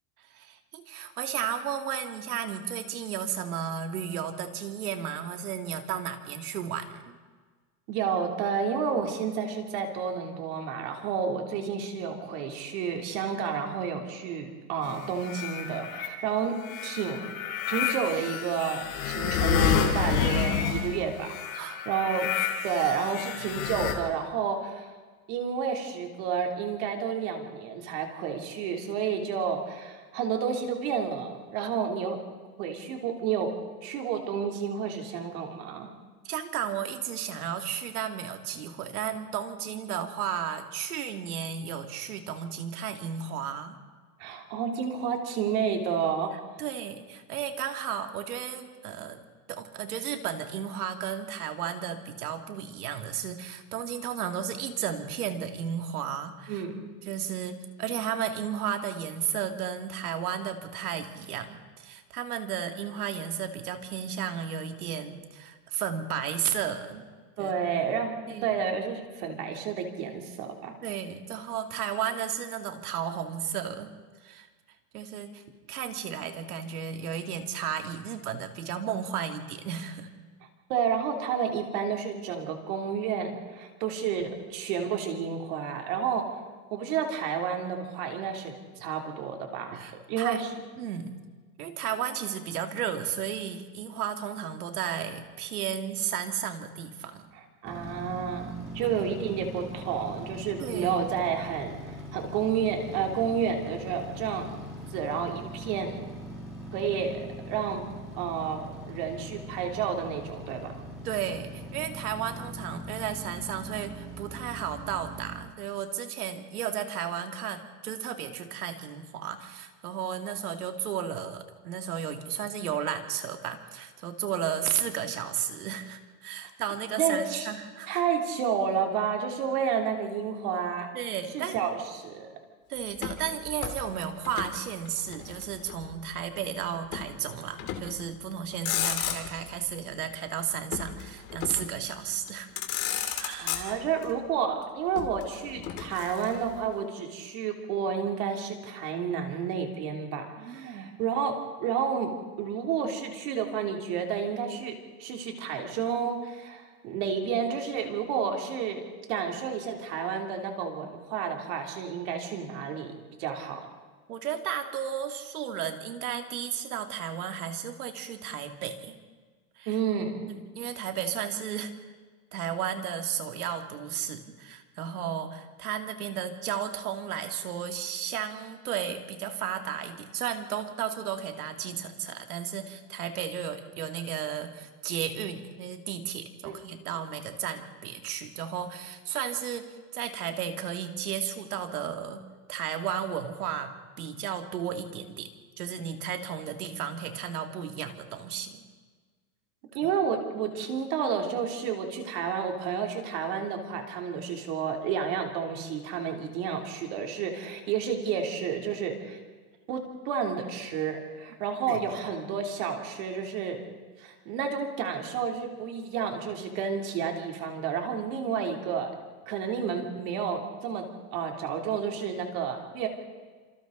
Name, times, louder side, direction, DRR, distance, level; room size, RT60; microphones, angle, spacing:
voice 1, 0.3-7.1 21.5-21.9 31.6-31.9 36.2-43.8 46.6-49.2 49.5-56.6 57.1-67.0 67.4-67.5 68.3-68.5 70.8-73.9 74.2-74.5 74.9-75.4 75.7-80.1 89.7-90.4 90.8-91.2 91.6-97.3 98.8-98.9 100.6-101.0 111.0-128.0 130.9-131.6 132.7-142.5 143.2-143.8 150.4-151.0 164.1-169.0 169.6-169.8 170.2-171.7 172.3-189.7 189.9-192.2 192.5-193.7 194.0-195.3 195.6-198.6 199.8-199.9 211.7-212.0, right 9 dB, 80° right, 6 dB, 2.5 m, -33 dB
voice 2, 7.9-17.4 17.7-22.3 22.6-24.9 25.3-32.2 32.6-35.9 44.2-46.3 56.5-56.8 67.4-70.8 75.8-76.1 80.7-86.3 86.7-89.8 90.1-90.5 97.6-104.5 104.9-106.0 106.7-107.8 108.2-110.8 126.9-127.5 127.9-130.9 131.3-132.3 143.4-158.8 159.1-163.6 169.7-170.3 186.4-186.6 199.7-209.2 209.7-213.6 214.0-218.9 219.3-222.9, right 7 dB, 45° right, 3 dB, 3.2 m, -30 dB
sound 1, 14.8-16.1 16.6-23.9, left 7 dB, 70° left, 4.3 m, -29 dB
sound 2, 97.6-115.4, equal, 5° right, 5.8 m, -41 dB
Motor vehicle (road), 133.0-134.6 134.9-135.9 136.9-137.1 137.6-138.0 138.5-139.5 140.7-141.8 142.3-142.4 142.6-144.1 144.9-146.6, left 10 dB, 35° left, 2.2 m, -34 dB
27.5 x 27.0 x 4.0 m, 1.4 s
supercardioid pair, 165°, 44 cm